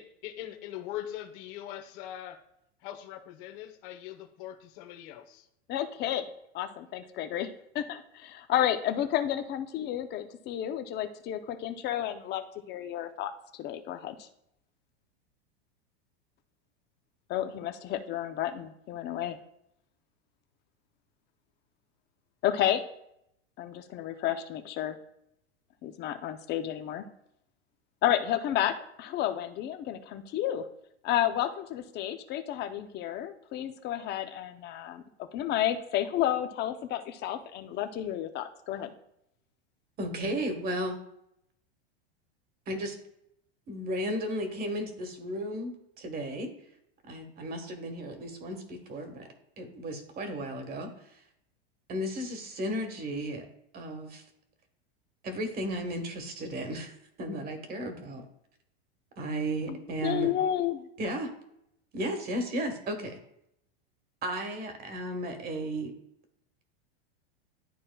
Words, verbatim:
In, in the words of the U S Uh, House of Representatives, I yield the floor to somebody else. Okay, awesome. Thanks, Gregory. All right, Abuka, I'm going to come to you. Great to see you. Would you like to do a quick intro, and love to hear your thoughts today? Go ahead. Oh, he must have hit the wrong button. He went away. Okay, I'm just going to refresh to make sure he's not on stage anymore. All right, he'll come back. Hello, Wendy. I'm going to come to you. Uh, welcome to the stage. Great to have you here. Please go ahead and uh, open the mic, say hello, tell us about yourself, and love to hear your thoughts. Go ahead. Okay, well, I just randomly came into this room today. I, I must have been here at least once before, but it was quite a while ago. And this is a synergy of everything I'm interested in and that I care about. I am, yeah, yes, yes, yes. Okay. I am a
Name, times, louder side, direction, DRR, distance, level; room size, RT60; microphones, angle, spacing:
voice 1, 0.0-2.4 2.8-5.5, left 12 dB, 55° left, 7 dB, 0.9 m, -41 dB
voice 2, 5.7-6.3 6.5-14.3 17.3-19.4 22.4-22.8 23.6-25.0 25.8-27.0 28.0-30.6 31.0-35.0 35.3-38.9 59.7-60.9, left 11 dB, 35° left, 9 dB, 0.6 m, -31 dB
voice 3, 40.0-41.0 42.7-43.0 43.7-46.5 47.1-49.3 49.6-51.2 51.9-53.5 53.7-54.2 55.2-58.2 59.2-60.3 61.0-61.3 61.9-63.2 64.2-65.9, right 1 dB, 30° right, 6 dB, 1.4 m, -34 dB
12.0 x 4.2 x 2.3 m, 0.78 s
supercardioid pair, 130°, 32 cm